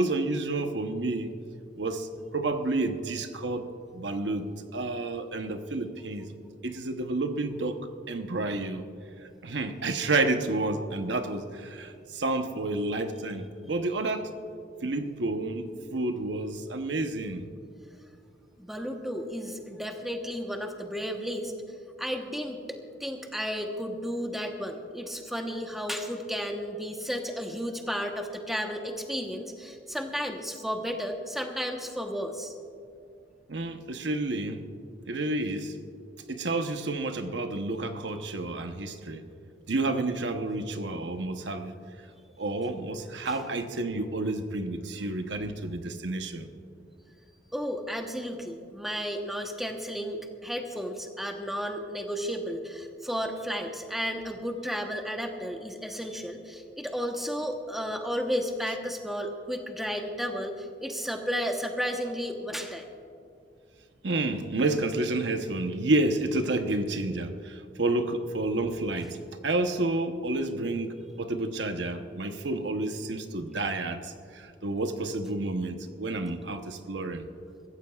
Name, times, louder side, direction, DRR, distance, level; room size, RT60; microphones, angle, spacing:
voice 1, 0.0-1.3 1.8-2.1 2.3-3.7 3.9-6.3 6.6-7.8 8.1-8.8 9.4-14.3 14.8-17.5 33.5-34.6 35.1-35.8 36.3-39.2 39.7-41.8 42.4-46.5 64.0-69.2 69.4-77.2, right 2 dB, 80° right, 7 dB, 0.9 m, -30 dB
voice 2, 18.6-21.5 22.0-32.5 43.3-43.4 47.5-62.9, equal, ahead, 3 dB, 1.0 m, -33 dB
24.0 x 14.0 x 2.4 m, 2.5 s
head